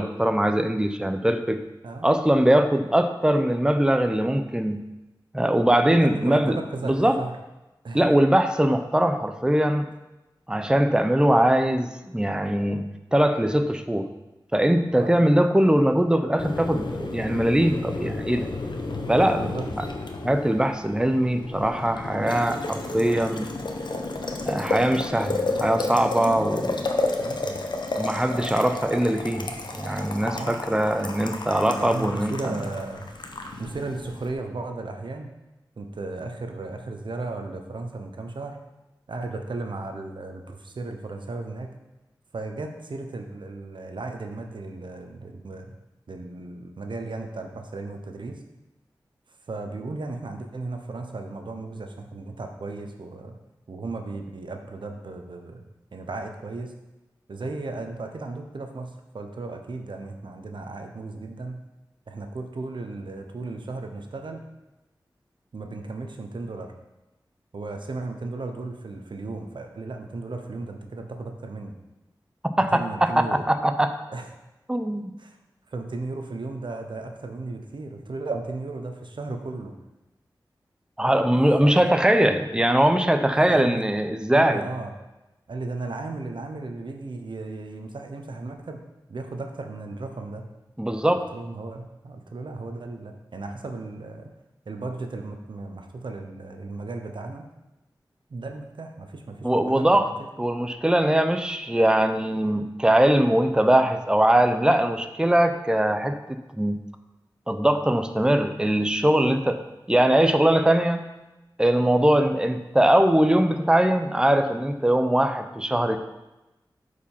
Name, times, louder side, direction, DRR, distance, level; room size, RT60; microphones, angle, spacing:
voice 1, 0.0-1.6 2.0-4.8 5.3-6.6 6.9-7.2 7.9-9.9 10.5-14.1 14.5-18.5 19.1-19.8 20.2-23.5 24.5-26.7 28.0-32.6 72.4-73.9 74.7-75.1 81.0-84.6 90.8-91.2 99.4-100.1 100.4-106.8 107.5-109.6 109.9-111.0 111.6-116.0, right 1 dB, 10° right, 7 dB, 0.8 m, -21 dB
voice 2, 1.8-2.1 6.0-7.3 7.8-8.0 14.9-15.3 18.9-19.7 26.2-26.7 27.2-27.6 30.3-30.6 31.7-33.1 33.6-35.3 35.8-38.6 39.1-41.7 42.3-45.7 46.1-48.4 49.5-53.3 53.7-55.6 55.9-56.7 57.3-61.6 62.1-64.5 65.5-66.7 67.5-71.8 72.7-73.4 74.1-74.3 75.2-75.4 75.7-79.7 81.6-81.9 83.5-83.8 84.3-84.9 85.5-88.8 89.1-90.4 91.3-94.3 94.7-97.5 98.3-100.1, right 3 dB, 80° right, 4 dB, 1.0 m, -35 dB
Boiling, 16.4-34.3, left 2 dB, 70° left, 1.0 m, -32 dB
8.4 x 5.1 x 5.6 m, 1.0 s
cardioid pair, 40°, 8 cm